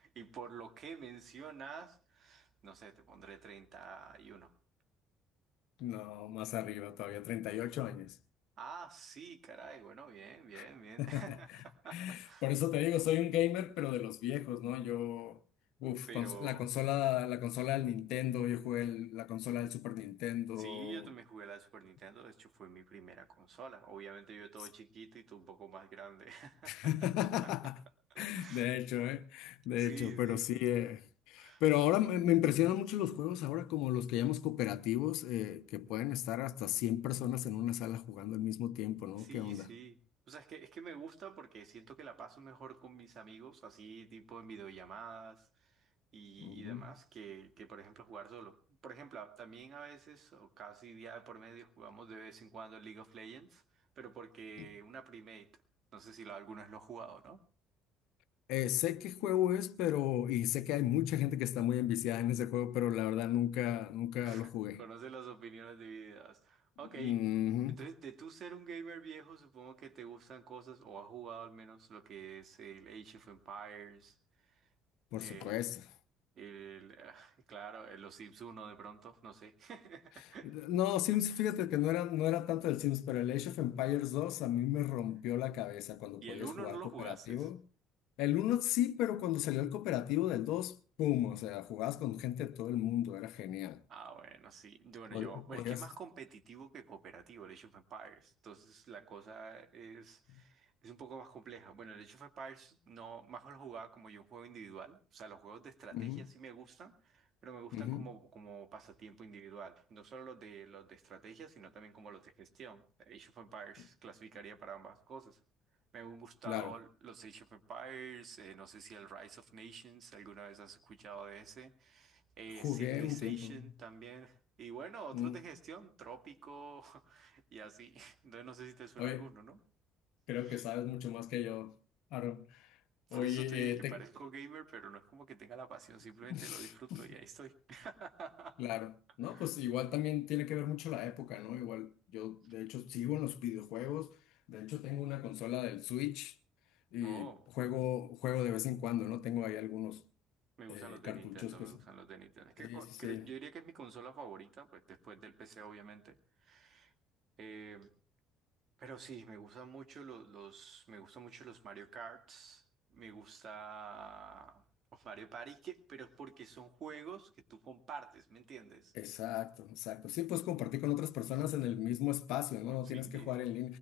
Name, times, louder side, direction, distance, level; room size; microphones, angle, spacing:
voice 1, 0.0-4.5 8.6-12.5 16.1-16.6 20.6-27.1 27.4-27.5 28.1-28.7 29.8-30.4 31.4-31.6 39.2-40.0 40.3-48.6 48.8-55.5 55.9-57.4 64.2-64.5 64.8-67.2 67.8-74.2 74.4-74.7 75.2-75.6 76.4-80.5 86.2-87.5 93.9-115.4 115.9-129.6 130.3-130.7 133.1-138.6 139.2-139.5 147.0-147.4 150.6-156.9 157.4-157.9 158.8-162.6 162.9-164.6 164.9-168.9 172.4-173.3, right 6 dB, 55° right, 2.2 m, -50 dB
voice 2, 5.8-8.2 10.5-10.7 11.0-11.4 11.9-15.4 15.8-21.1 26.7-27.8 28.2-39.7 46.4-46.9 58.5-64.8 67.0-67.8 75.1-75.8 80.4-87.6 88.2-93.8 95.1-95.8 100.3-100.4 105.9-106.3 107.7-108.0 116.5-116.7 122.6-123.6 125.1-125.4 129.0-129.2 130.3-131.7 132.1-132.6 133.1-134.0 136.3-137.0 138.6-138.9 139.2-144.1 144.5-146.3 146.9-147.3 147.6-150.0 150.7-151.7 152.6-153.3 169.0-173.8, left 13 dB, 70° left, 0.8 m, -35 dB
23.0 x 20.0 x 2.5 m
hypercardioid pair, 60°, 0 cm